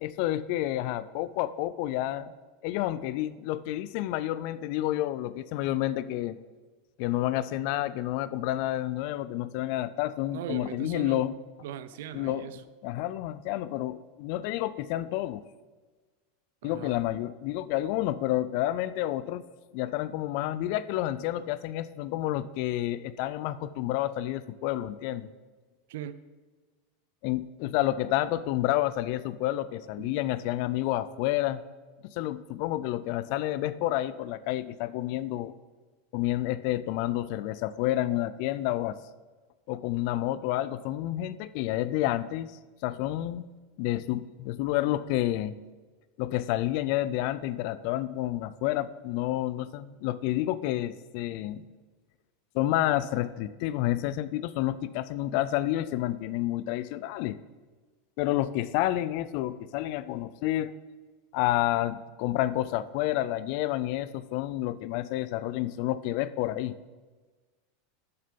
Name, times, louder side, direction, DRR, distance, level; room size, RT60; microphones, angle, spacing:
voice 1, 0.0-2.3 2.6-6.4 7.0-11.3 12.1-12.5 12.8-15.4 16.6-19.4 19.7-25.3 27.2-31.6 32.0-35.5 36.1-39.0 39.7-42.5 42.8-43.4 43.8-45.6 46.2-51.7 52.5-57.4 58.2-60.7 61.3-66.7, left 14 dB, 45° left, 16 dB, 0.3 m, -29 dB
voice 2, 10.3-11.3 11.6-12.6 16.6-17.0 25.9-26.2 30.1-30.2, right 9 dB, 65° right, 14 dB, 0.5 m, -39 dB
6.8 x 6.6 x 5.2 m, 1.3 s
supercardioid pair, 170°, 0 cm